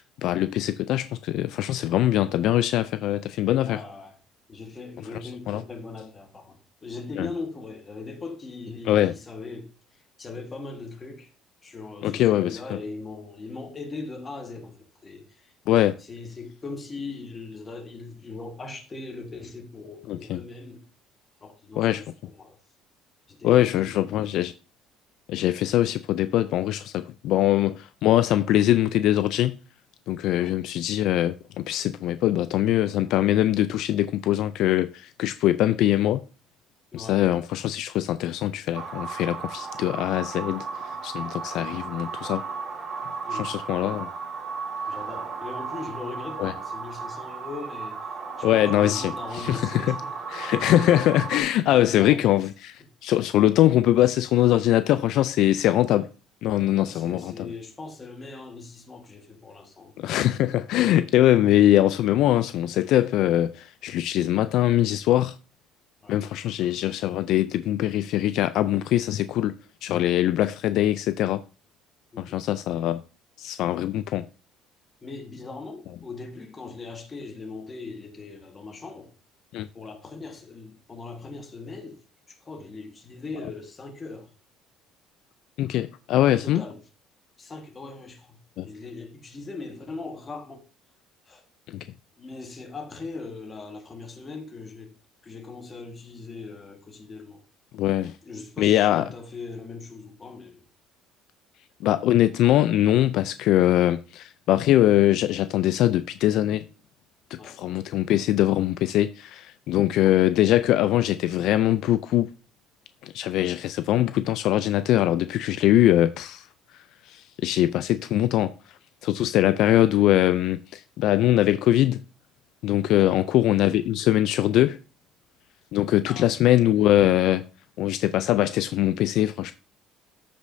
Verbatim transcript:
Bah, le P C que tu as, je pense que franchement, c'est vraiment bien. Tu as bien réussi à faire, heu, tu as fait une bonne Ouais, affaire. ouais. J'ai fait j'ai fait Confiance, une très, voilà. très bonne affaire par contre. J'étais Ouais. bien entouré. J'avais des potes qui qui Ouais. savaient qui savaient pas mal de trucs sur, OK, sur ouais, bah, c'est celui-là cool. et ils m'ont ils m'ont aidé de A à Z en fait. C'est Ouais. c'est c'est comme s'ils a ils ils ont acheté le P C pour pour OK. eux-mêmes, alors qu'ils l'ont Ouais, fait je juste comprends. pour moi. J'étais Ouais, je je hyper comprends, j'ai content. j j'avais fait ça aussi pour des potes. Bah, en vrai, je trouve ça cool. Bon, moi, ça me plaisait de monter des ordis, donc heu, je me suis dit, heu en plus, c'est pour mes potes, bah, tant mieux, ça me permet même de toucher des composants que que je pouvais pas me payer moi. Comme ça, Ouais. heu, franchement, si je trouve ça intéressant, tu fais la on fait la config de A à Z, jusqu'à temps que ça arrive, on monte tout ça. Franchement, sur ce point là J'adore et en plus, je le regrette pas, Ouais. hein. C'est mille cinq cents euros mais je Ouais, préfère non, aussi. limite enregistrer. Ah ouais, c'est vrai qu'en v sur sur le temps qu'on peut passer sur nos ordinateurs, franchement, c'est c'est rentable. Non, non, non, c'est vraiment C'est rentable. c'est je pense, c'est le meilleur investissement que j'ai fait pour l'instant. Et ouais, mais en ce moment, hein, sur mon setup, heu, je l'utilise matin, midi, soir. Même Ouais. franchement, j'ai j'ai réussi à avoir des des bons périphériques à à bon prix, ça, c'est cool. Sur les le Black Friday et cetera. Franchement, ça ça c'est un vrai bon point. Mais bizarrement, Ouais. au début, quand je l'ai acheté et je l'ai monté, il était, heu, dans ma chambre. Mmh. Pour la première se pendant la première semaine, je crois que je l'ai utilisé, heu, cinq heures. OK. Ah ouais, Au seulement? total. cinq ouais, ouais, je crois. Ouais. Je l'ai utilisé, mais vraiment rarement. OK. Mais c'est après, heu, la la première semaine que j'ai que j'ai commencé à l'utiliser, heu, quotidiennement. Ouais, Je sais pas mais il y si toi, tu a as fait la même chose ou pas, mais Bah, honnêtement, non, parce que, heu, bah, après, heu, j'a j'attendais ça depuis des années, de Ouais. pouvoir monter mon P C, d'avoir mon P C. Donc heu, déjà qu'avant, j'étais vraiment beaucoup j'avais je restais vraiment beaucoup de temps sur l'ordinateur. Alors depuis que je l'ai eu, heu, j'y ai passé tout mon temps. Surtout, c'était la période où, hem, bah, nous, on avait le covid, donc heu, en cours, on avait une semaine sur deux. Donc heu, toute la Ah. semaine où, heu, où j'étais pas ça, bah, j'étais sur mon P C, franch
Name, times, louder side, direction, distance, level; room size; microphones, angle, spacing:
voice 1, 0.0-3.8 5.5-5.6 7.2-7.3 8.9-9.1 12.0-12.8 15.7-15.9 20.1-20.4 21.8-22.0 23.4-24.5 25.3-29.6 30.1-36.2 36.9-42.4 43.3-44.1 46.4-46.5 48.4-49.9 50.3-56.1 56.4-57.5 60.0-65.4 66.1-69.5 69.8-71.4 72.2-73.0 73.4-74.3 79.5-79.7 85.6-86.6 88.6-88.7 91.7-91.8 97.7-98.1 98.6-99.1 101.8-106.7 107.3-112.3 113.0-116.5 117.1-118.5 119.0-122.0 122.6-124.8 125.7-127.4 127.8-129.5, left 13 dB, 65° left, 0.3 m, -22 dB
voice 2, 3.6-4.2 4.5-11.3 11.6-15.5 16.0-20.8 21.4-22.6 23.3-24.2 30.4-30.6 36.9-37.2 43.3-43.5 44.9-50.1 51.6-52.3 55.7-56.0 56.7-59.9 66.0-66.2 72.1-72.4 75.0-79.1 79.7-82.0 82.3-84.3 86.3-86.8 87.4-88.4 88.6-90.7 91.3-91.4 92.2-94.9 95.2-97.4 98.2-100.6 107.4-107.6 122.9-123.1 126.1-126.4, left 3 dB, 20° left, 1.4 m, -40 dB
sound 1, 38.7-51.4, right 5 dB, 40° right, 1.8 m, -35 dB
13.5 x 5.1 x 2.6 m
cardioid pair, 135°, 0 cm